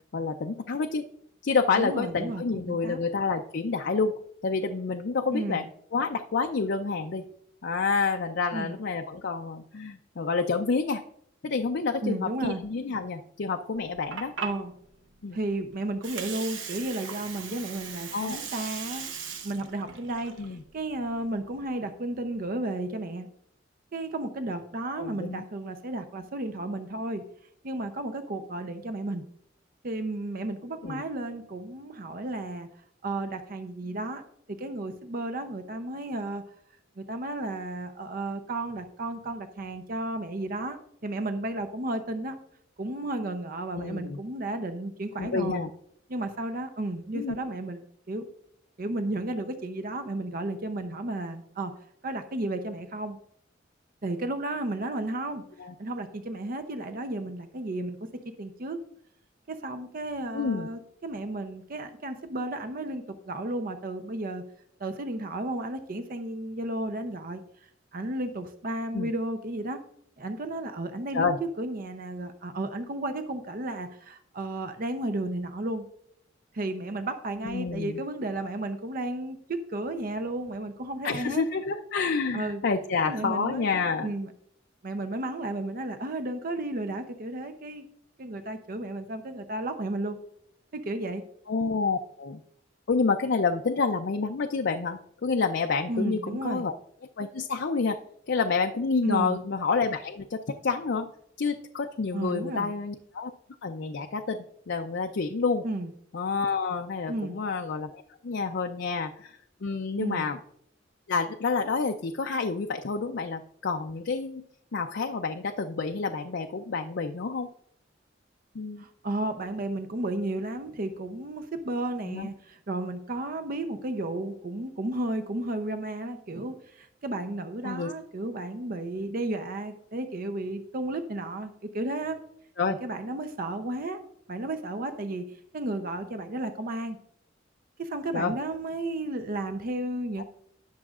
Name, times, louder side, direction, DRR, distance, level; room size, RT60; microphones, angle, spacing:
voice 1, 0.1-1.0 1.4-4.1 4.4-7.2 7.6-11.0 11.4-14.3 15.2-15.4 18.1-18.5 20.4-20.6 25.0-25.4 30.8-31.0 43.7-44.2 45.2-45.7 47.1-47.4 55.6-55.7 60.3-60.7 68.9-69.1 71.1-71.4 77.4-78.0 81.0-84.1 91.5-92.4 92.9-96.7 97.2-98.0 98.3-101.1 101.4-103.3 103.6-105.6 106.1-110.4 111.1-114.5 114.7-117.5 118.5-118.8 122.1-122.3 127.6-127.9 132.6-132.8 138.1-138.3, left 4 dB, 65° left, 4 dB, 0.5 m, -28 dB
voice 2, 1.7-3.0 5.3-5.6 8.5-8.7 12.0-12.6 14.4-14.7 15.3-19.1 19.4-23.3 23.9-27.2 27.6-29.2 29.8-32.7 33.0-34.2 34.5-36.4 37.0-42.4 42.8-45.6 46.1-48.2 48.8-51.7 52.0-53.2 54.0-55.4 55.8-58.0 58.4-58.8 59.5-64.4 64.8-69.8 70.2-75.9 76.5-81.4 82.3-82.6 83.0-84.3 84.8-87.9 88.2-90.2 90.7-91.2 95.9-96.7 99.0-99.4 102.1-102.7 105.6-105.9 107.1-107.4 110.0-110.2 118.8-132.2 132.8-134.0 134.3-137.0 137.8-140.2, right 2 dB, 50° right, 8 dB, 0.7 m, -33 dB
Water, 13.8-21.7, right 6 dB, 90° right, 0.9 m, -40 dB
18.5 x 6.3 x 2.4 m, 0.70 s
head